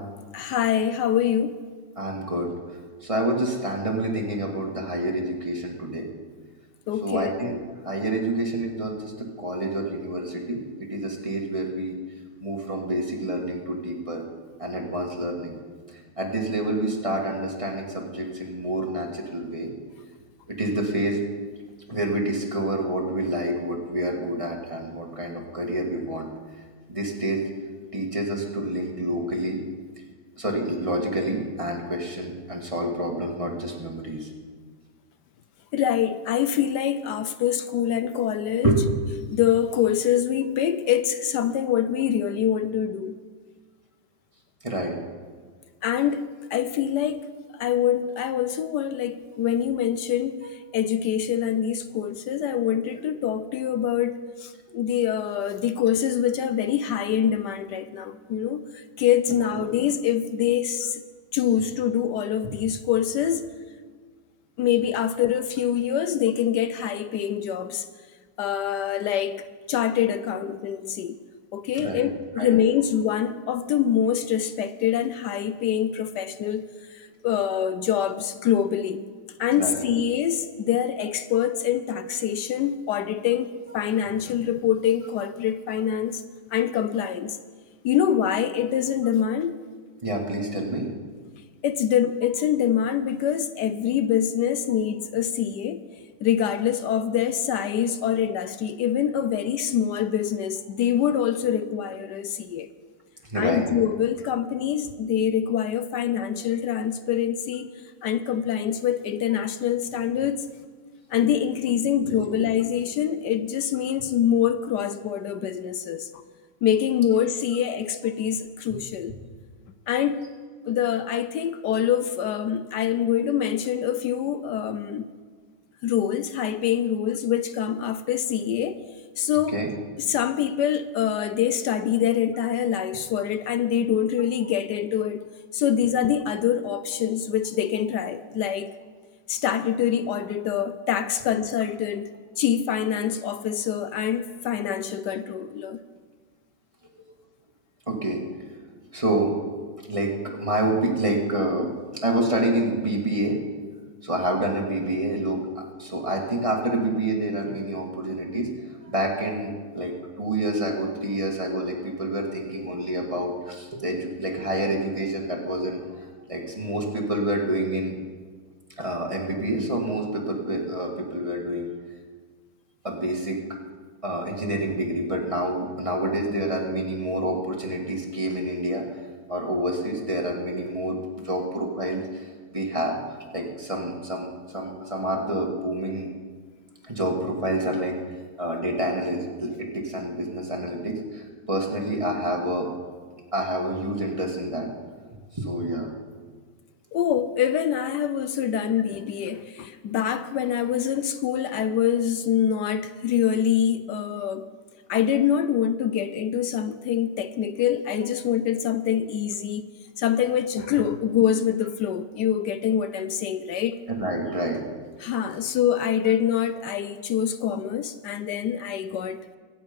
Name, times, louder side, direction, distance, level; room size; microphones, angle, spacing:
voice 1, 0.3-1.6 6.9-7.3 35.7-38.7 39.3-43.2 45.8-47.3 47.5-61.0 61.3-63.5 64.6-67.9 68.4-71.2 71.5-79.1 79.4-86.2 86.5-87.4 87.8-89.6 91.6-95.8 96.2-102.7 103.3-107.7 108.0-110.5 111.1-116.1 116.6-119.2 119.9-120.2 120.7-125.1 125.8-128.8 129.2-129.6 130.1-135.2 135.5-138.7 139.3-145.8 196.9-204.4 204.9-209.7 210.0-213.8 215.0-219.2, left 9 dB, 80° left, 1.2 m, -25 dB
voice 2, 2.0-2.5 3.0-6.1 7.0-7.6 7.8-12.0 12.4-14.2 14.6-15.6 15.9-19.7 20.5-21.2 21.9-26.3 26.9-27.4 27.9-29.6 30.4-34.3 38.6-38.8 44.6-45.0 59.5-59.6 71.8-72.1 72.4-72.6 79.5-79.8 90.0-90.9 103.3-103.7 112.0-112.4 129.5-129.7 147.9-148.2 148.9-149.3 149.9-153.4 154.0-158.5 158.8-168.0 168.8-171.7 172.8-173.4 174.0-178.8 179.3-181.0 181.2-182.3 182.5-183.0 183.3-186.1 186.9-188.0 188.4-192.7 193.3-194.7 195.3-195.9 213.9-214.7, right 1 dB, 20° right, 1.8 m, -28 dB
24.0 x 9.2 x 5.2 m
omnidirectional pair, 1.9 m